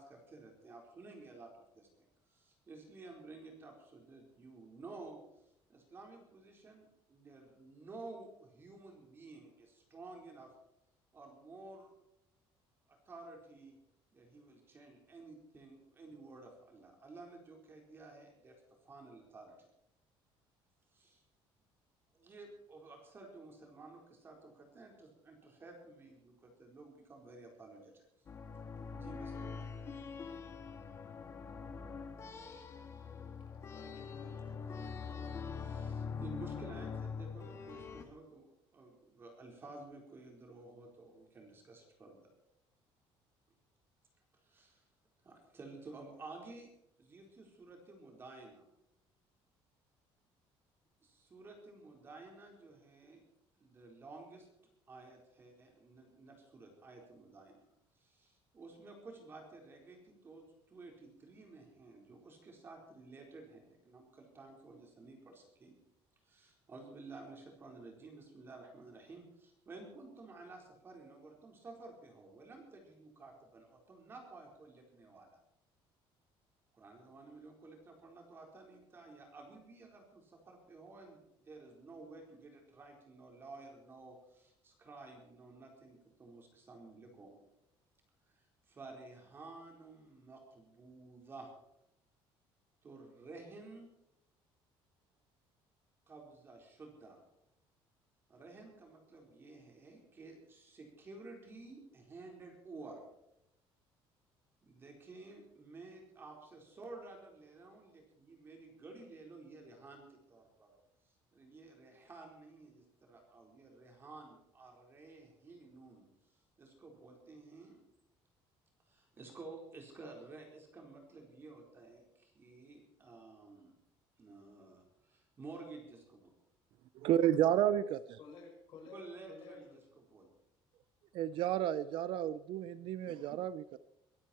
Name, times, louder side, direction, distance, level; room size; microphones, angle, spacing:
voice 1, 0.0-5.2 5.7-10.5 11.1-11.9 13.1-13.8 14.1-18.6 18.8-19.7 20.9-21.2 22.1-28.1 28.5-28.6 28.9-29.7 34.7-42.3 44.3-44.9 45.2-46.7 47.0-48.6 51.0-53.2 53.5-54.5 54.9-57.7 57.9-65.7 66.2-75.4 76.7-87.4 88.3-91.5 92.8-93.9 96.1-97.2 98.3-103.0 104.6-110.8 111.0-117.8 118.9-123.7 124.2-126.3 128.9-130.3, right 3 dB, 25° right, 4.3 m, -53 dB
Meditation Theme, 28.3-38.0, left 5 dB, 30° left, 1.8 m, -44 dB
voice 2, 33.7-34.9 128.2-129.0 129.3-129.8, left 4 dB, 50° left, 5.6 m, -53 dB
voice 3, 127.0-128.2 131.1-133.8, right 11 dB, 60° right, 0.6 m, -31 dB
23.0 x 12.5 x 4.5 m
cardioid pair, 175°, 10 cm